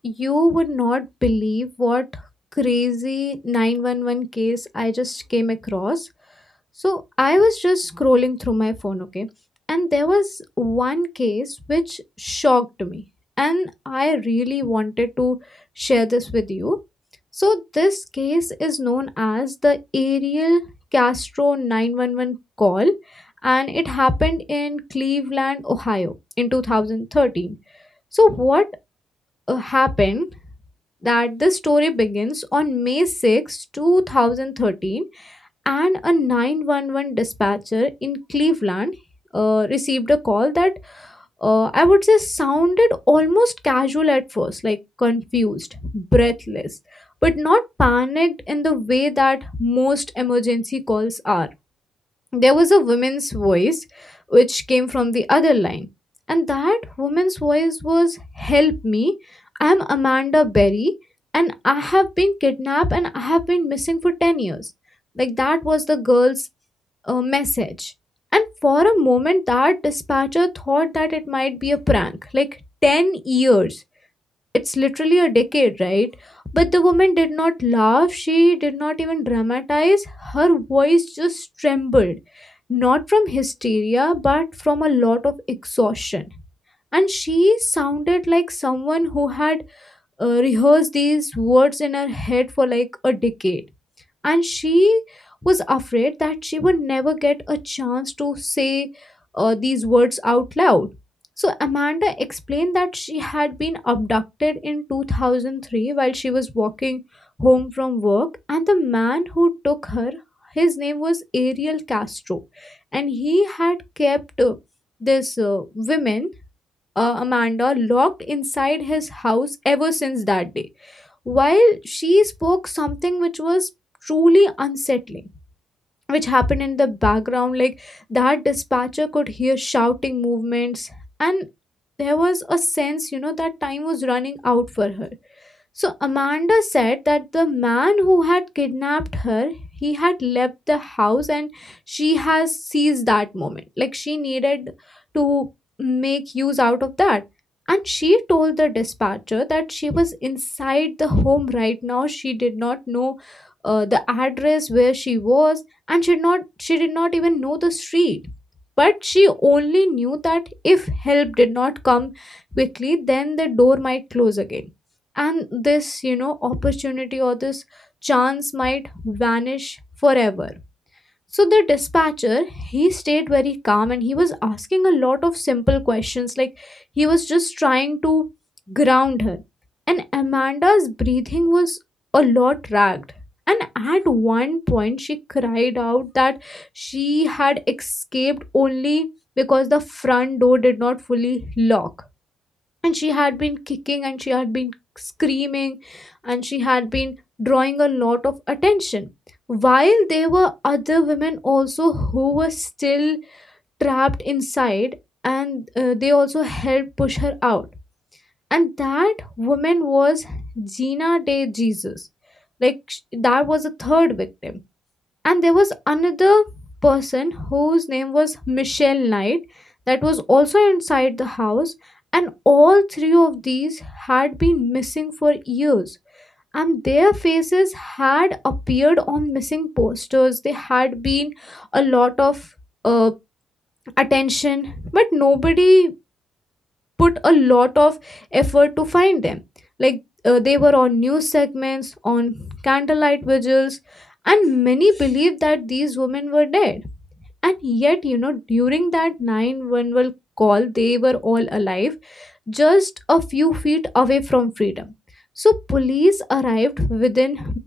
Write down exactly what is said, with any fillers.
You would not believe what crazy nine one one case I just came across. So I was just scrolling through my phone, okay? And there was one case which shocked me. And I really wanted to share this with you. So this case is known as the Ariel Castro nine one one call, and it happened in Cleveland, Ohio in two thousand thirteen. So what uh, happened, that the story begins on May sixth, twenty thirteen, and a nine one one dispatcher in Cleveland uh, received a call that uh, I would say sounded almost casual at first, like confused, breathless, but not panicked in the way that most emergency calls are. There was a woman's voice which came from the other line, and that woman's voice was, "Help me, I'm Amanda Berry, and I have been kidnapped and I have been missing for ten years." Like, that was the girl's uh, message. And for a moment, that dispatcher thought that it might be a prank. Like, ten years. It's literally a decade, right? But the woman did not laugh, she did not even dramatize. Her voice just trembled, not from hysteria, but from a lot of exhaustion. And she sounded like someone who had uh, rehearsed these words in her head for like a decade. And she was afraid that she would never get a chance to say uh, these words out loud. So Amanda explained that she had been abducted in two thousand three while she was walking home from work, and the man who took her, his name was Ariel Castro, and he had kept uh, this uh, woman, uh, Amanda, locked inside his house ever since that day, while she spoke something which was truly unsettling, which happened in the background. Like, that dispatcher could hear shouting movements, and there was a sense, you know, that time was running out for her. So Amanda said that the man who had kidnapped her, he had left the house, and she has seized that moment. Like, she needed to make use out of that. And she told the dispatcher that she was inside the home right now. She did not know uh, the address where she was, and she did not she did not even know the street. But she only knew that if help did not come quickly, then the door might close again, and this, you know, opportunity or this chance might vanish forever. So the dispatcher, he stayed very calm, and he was asking a lot of simple questions. Like, he was just trying to ground her. And Amanda's breathing was a lot ragged. And at one point, she cried out that she had escaped only because the front door did not fully lock. And she had been kicking, and she had been screaming, and she had been drawing a lot of attention, while there were other women also who were still trapped inside, and uh, they also helped push her out. And that woman was Gina de Jesus. Like, sh- that was a third victim. And there was another person whose name was Michelle Knight, that was also inside the house. And all three of these had been missing for years, and their faces had appeared on missing posters. They had been a lot of uh, attention, but nobody put a lot of effort to find them. Like, uh, they were on news segments, on candlelight vigils, and many believed that these women were dead. And yet, you know, during that nine one one call, they were all alive, just a few feet away from freedom. So police arrived within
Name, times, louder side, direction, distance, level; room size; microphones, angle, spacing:
voice 1, 0.0-2.0 2.6-6.1 6.8-9.3 9.7-10.3 10.6-13.0 13.4-15.4 15.8-16.8 17.3-20.6 20.9-22.9 23.4-27.6 28.1-28.6 29.5-30.3 31.0-35.0 35.7-38.9 39.3-41.1 41.4-45.7 45.9-46.7 47.2-51.5 52.3-53.8 54.3-55.9 56.3-59.1 59.6-60.9 61.3-64.7 65.2-66.4 67.1-67.9 68.3-72.5 72.8-73.8 74.7-76.1 76.5-82.2 82.7-86.2 86.9-89.6 90.2-93.6 94.2-95.0 95.4-98.9 99.3-100.9 101.4-107.0 107.4-110.2 110.6-114.6 115.0-116.3 117.0-120.6 121.3-123.7 124.1-125.2 126.1-130.9 131.2-131.4 132.0-135.1 135.8-139.5 139.8-144.7 145.1-145.5 145.8-147.2 147.7-153.1 153.6-155.6 155.9-158.2 158.8-164.6 165.2-167.6 168.0-169.8 170.0-170.5 171.3-178.2 178.7-179.4 179.9-181.8 182.1-183.0 183.5-189.1 189.4-191.9 192.8-194.7 195.2-197.1 197.4-199.1 199.5-203.2 203.8-204.9 205.2-207.6 208.5-211.9 212.6-214.5 215.2-216.4 216.8-219.4 219.9-221.7 222.1-225.9 226.5-232.4 232.8-233.1 234.0-235.9 237.0-239.4 239.8-240.0 240.2-243.8 244.2-246.8 247.4-250.1 250.4-254.9 255.4-257.6, left 2 dB, 15° left, 0.6 m, -19 dB
3.0 x 2.2 x 3.6 m
cardioid pair, 90°, 0 cm